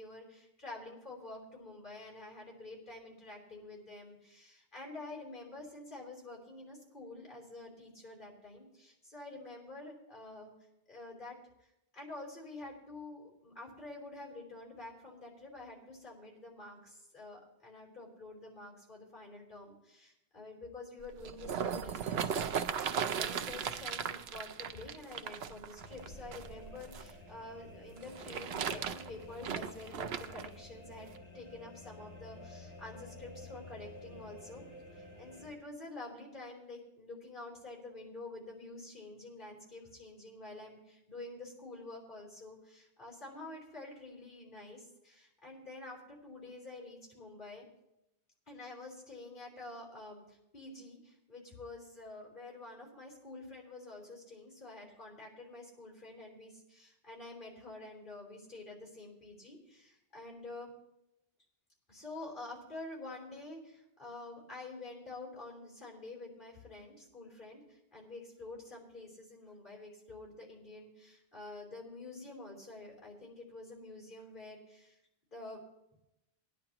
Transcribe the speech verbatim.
They were traveling for work to Mumbai, and I had a great time interacting with them. And I remember, since I was working in a school as a teacher that time, so I remember uh, uh, that. And also, we had to, after I would have returned back from that trip, I had to submit the marks, uh, and I have to upload the marks for the final term, uh, because we were doing this trip as well. So just I got the break and I went for this trip. So I remember uh, in the train checking papers as well, with the corrections. I had taken up some of the answer scripts for correcting also. And so it was a lovely time, like looking outside the window with the views changing, landscapes changing while I'm doing the schoolwork also. Uh, somehow it felt really nice. And then after two days, I reached Mumbai, and I was staying at a, um P G, which was uh, where one of my school friend was also staying. So I had contacted my school friend, and we s- and I met her, and uh, we stayed at the same P G. And uh, so uh, after one day, uh, I went out on Sunday with my friend, school friend, and we explored some places in Mumbai. We explored the Indian, uh, the museum also. I, I think it was a museum where the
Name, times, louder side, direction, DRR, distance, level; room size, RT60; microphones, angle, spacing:
voice 1, 0.0-10.5 10.9-11.4 11.9-34.6 34.9-47.7 48.5-60.7 61.9-75.0 75.3-75.6, left 2 dB, 50° left, -2 dB, 3.8 m, -48 dB
sound 1, 21.0-27.1 28.0-30.5 31.2-31.3, right 7 dB, 75° right, 0.9 m, -37 dB
sound 2, 25.8-35.5, left 2 dB, 30° left, 2.7 m, -52 dB
20.5 x 10.5 x 3.0 m, 0.89 s
omnidirectional pair, 1.0 m